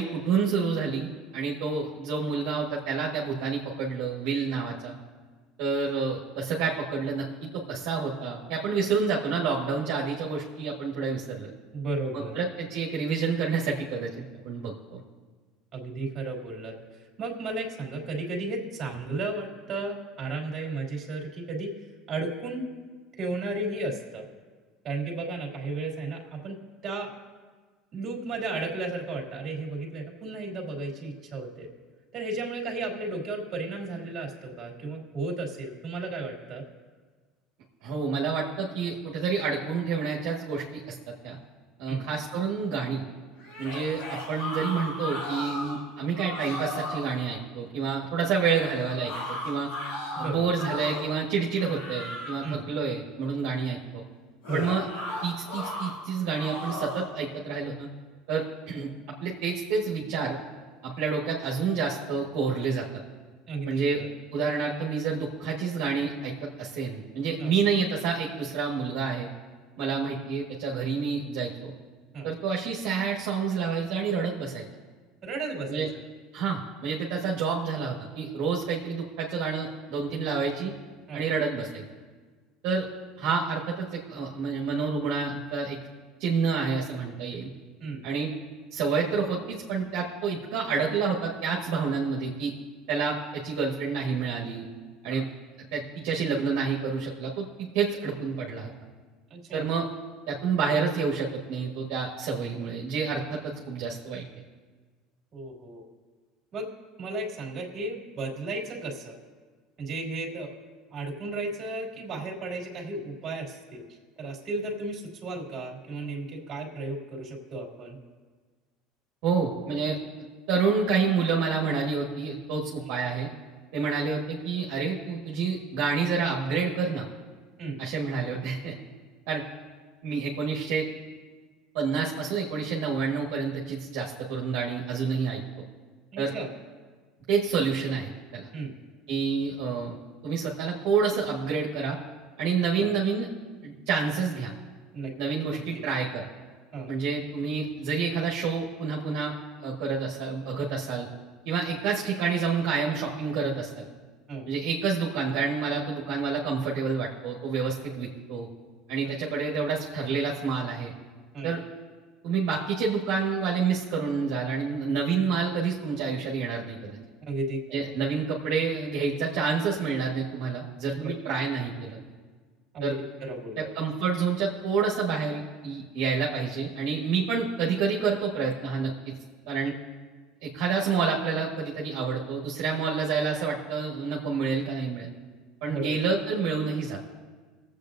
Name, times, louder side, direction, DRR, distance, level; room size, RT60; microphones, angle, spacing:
voice 1, 0.0-4.9 5.6-11.5 12.1-15.0 37.8-40.9 41.2-41.4 41.8-43.0 43.6-49.7 50.2-54.0 54.5-54.8 55.2-57.9 58.3-58.9 59.2-60.4 60.8-62.9 63.6-64.0 64.3-69.3 69.8-71.7 72.2-74.6 75.7-75.9 76.3-80.7 81.1-81.8 82.6-82.9 83.2-85.8 86.2-87.5 88.0-88.3 88.7-92.5 92.9-94.6 95.0-95.3 95.7-98.7 99.5-99.9 100.3-104.2 119.2-120.0 120.5-123.3 123.7-127.1 127.8-128.7 129.3-129.4 130.0-130.9 131.7-135.4 136.2-136.3 137.3-138.5 139.1-140.0 140.2-142.0 142.4-143.3 143.6-144.5 145.2-146.3 146.9-149.3 149.6-151.1 151.4-153.8 154.5-158.5 158.9-160.9 161.4-161.6 162.2-167.0 167.7-172.0 172.8-173.0 173.6-179.1 179.5-179.7 180.4-185.1 185.6-187.0, right 5 dB, 70° right, -4 dB, 1.5 m, -28 dB
voice 2, 11.7-12.3 15.7-16.7 17.2-21.7 22.1-22.6 23.2-24.3 24.8-27.1 27.9-31.7 32.1-36.6 41.9-42.1 50.1-50.5 52.4-52.6 54.5-54.7 63.5-64.1 67.4-67.5 72.1-72.3 75.2-75.8 81.1-81.2 87.8-88.1 95.1-95.3 99.3-99.7 105.3-105.8 106.5-106.7 107.0-109.2 109.8-110.5 110.9-118.0 122.9-123.0 127.6-127.8 136.1-136.5 138.5-138.7 142.7-142.9 144.9-145.1 145.5-145.8 146.7-146.9 154.3-154.5 159.0-159.1 161.3-161.5 167.2-167.9 170.9-171.1 172.7-173.7 185.7-186.2, right 2 dB, 45° right, 0 dB, 2.6 m, -34 dB
sound 1, 43.4-45.8 46.1-47.1 48.4-51.2 51.6-52.5 54.4-55.9 56.3-57.1, left 1 dB, 85° left, 3.6 m, -36 dB
24.0 x 8.1 x 2.6 m, 1.5 s
supercardioid pair, 105°, 0 cm